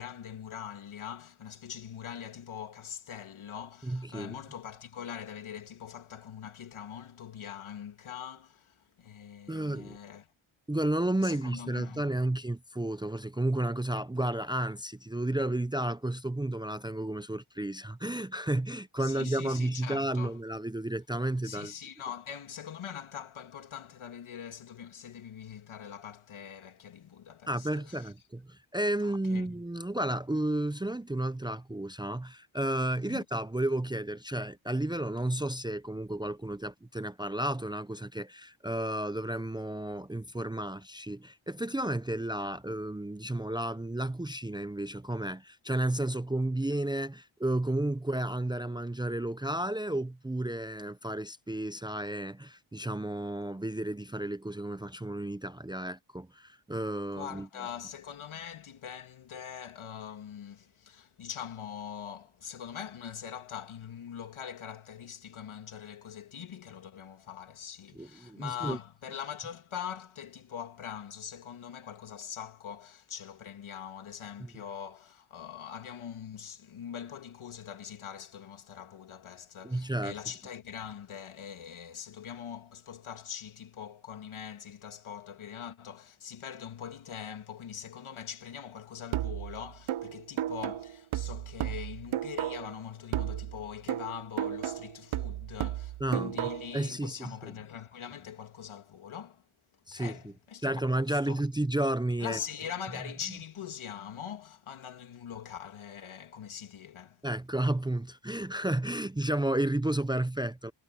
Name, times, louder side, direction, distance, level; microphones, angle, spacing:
voice 1, 0.0-10.3 11.2-12.2 19.0-20.3 21.4-28.1 29.0-29.5 33.1-33.2 57.1-99.4 99.9-101.4 102.2-107.2, left 8 dB, 75° left, 2.8 m, -43 dB
voice 2, 3.8-4.4 9.5-10.0 10.7-21.7 27.5-57.5 67.9-68.8 74.4-74.5 79.6-80.2 96.0-97.5 99.9-100.2 100.6-102.4 107.2-110.7, right 1 dB, 10° right, 0.7 m, -32 dB
sound 1, 89.1-92.8 93.1-96.8, right 12 dB, 75° right, 0.8 m, -34 dB
cardioid pair, 70°, 49 cm